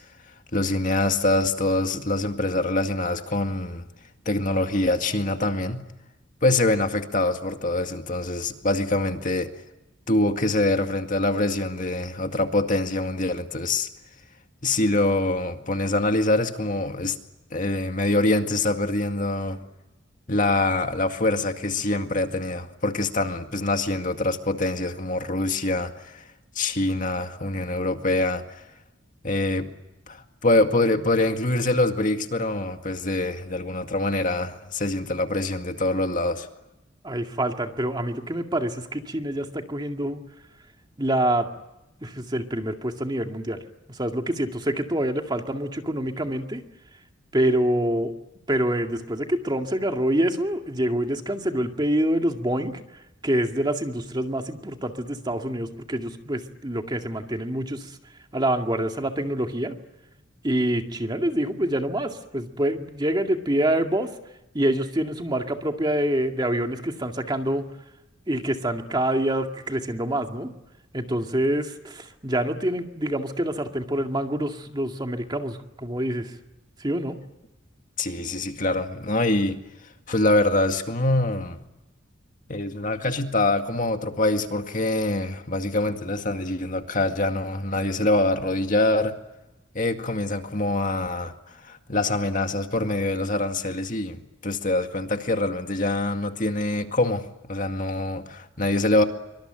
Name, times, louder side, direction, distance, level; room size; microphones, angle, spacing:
voice 1, 0.5-3.8 4.3-5.8 6.4-9.5 10.1-13.9 14.6-17.2 17.5-19.6 20.3-26.2 26.6-28.6 29.2-29.7 30.1-36.5 78.0-79.6 80.1-81.6 82.5-89.1 89.7-91.3 91.6-99.0, left 2 dB, 40° left, 2.1 m, -24 dB
voice 2, 37.0-40.2 41.0-41.5 42.0-43.6 43.9-46.6 47.3-48.1 48.5-52.8 53.2-58.0 58.3-59.8 60.4-64.1 64.5-67.7 68.3-70.5 70.9-76.3 76.8-77.2, right 1 dB, 20° right, 2.2 m, -26 dB
25.5 x 25.0 x 9.1 m
head